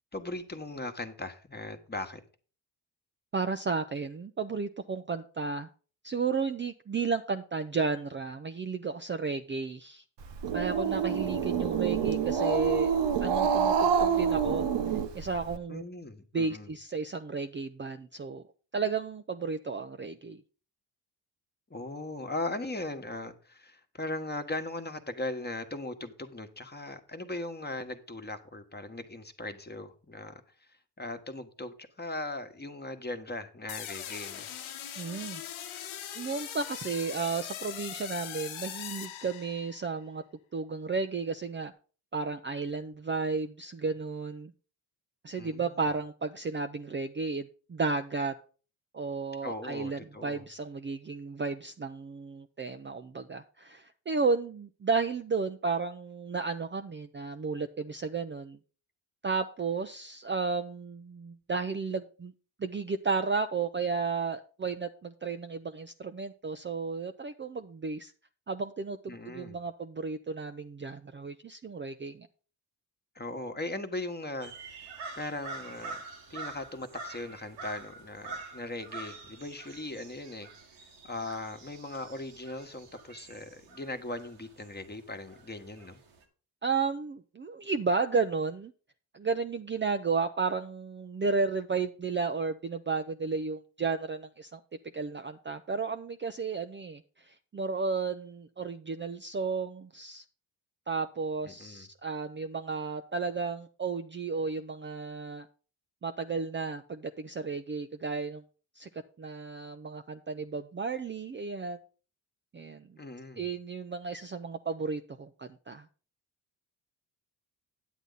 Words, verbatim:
Paborito mong, ah, kanta at bakit? Para sa'kin, paborito kong kanta, siguro hindi di lang kanta, genre, mahilig ako sa reggae. Kaya ko nakahiligan yung reggae kasi ano, tumutugtog din ako. Isa akong Hmm, mm. bassist sa isang reggae band. So, talagang paborito ko ang reggae. Oh, ah, ano 'yan, ah, parang, ah, gaano ka na katagal na tumutugtog 'no? Tsaka ano ba yung, ah, nagtulak or parang nag-inspired sa'yo na, ah, tumugtog tsaka yung, ah, genre na reggae 'no? Hmm. Noon pa kasi, ah, sa probinsya namin mahilig kami sa mga tugtugang reggae kasi nga parang island vibes, gano'n. Kasi 'di ba Hmm, parang 'pag sinabing reggae, eh, dagat o oo, island totoo. vibes ang magiging vibes ng tema kumbaga. Ayun, dahil dun parang naano kami, namulat kami sa gano'n. Tapos, um, dahil nag naggigitara ako kaya why not mag-try ng ibang instrumento. So, na-try kong mag-bass habang tinutugtog yung Mm, mga paborito naming genre which is yung reggae nga. oo. Ay ano ba yung, ah, parang, ah, pinakatumatak sa'yo na kanta 'no na na reggae? 'Di ba usually ano 'yun, eh, ah, may mga original song tapos, eh, ginagawa niyong beat ng reggae parang ganyan 'no? Um, yung iba gano'n, gano'n yung ginagawa parang nire-revive nila or binabago nila yung genre ng isang tipikal na kanta. Pero kami kasi ano, eh, more on original songs, tapos, Mm, um, yung mga talagang O G o yung mga matagal na pagdating sa reggae kagaya nung sikat na mga kanta ni Bob Marley, ayan, ayan. mm. Yun yung mga isa sa mga paborito kong kanta.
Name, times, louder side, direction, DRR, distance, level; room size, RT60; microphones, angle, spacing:
voice 1, 0.1-2.2 15.7-16.7 21.7-30.4 31.0-34.5 45.3-45.9 49.4-50.4 69.1-69.6 73.1-74.5 74.8-76.0 76.3-80.5 81.0-86.0 101.4-101.9 113.0-113.5, left 2 dB, 20° left, 7 dB, 1.4 m, -39 dB
voice 2, 3.3-5.7 6.0-10.0 10.5-13.0 13.2-14.7 15.1-15.8 16.3-18.4 18.7-20.4 35.0-35.4 36.2-40.2 40.5-41.7 42.1-44.5 45.2-48.3 48.9-58.6 59.2-62.3 62.6-68.1 68.5-72.3 86.6-88.7 89.1-94.6 94.9-97.0 97.3-100.2 100.9-105.5 106.0-108.4 108.8-108.9 109.2-111.8 112.5-112.9 113.4-115.8, right 4 dB, 25° right, 8 dB, 0.6 m, -33 dB
Growling, 10.2-15.6, right 7 dB, 60° right, 1.2 m, -27 dB
sound 1, 33.7-39.8, left 10 dB, 85° left, 1.2 m, -41 dB
sound 2, 74.4-86.2, right 3 dB, 90° right, 1.8 m, -46 dB
9.3 x 8.0 x 4.0 m, 0.38 s
supercardioid pair, 65°, 48 cm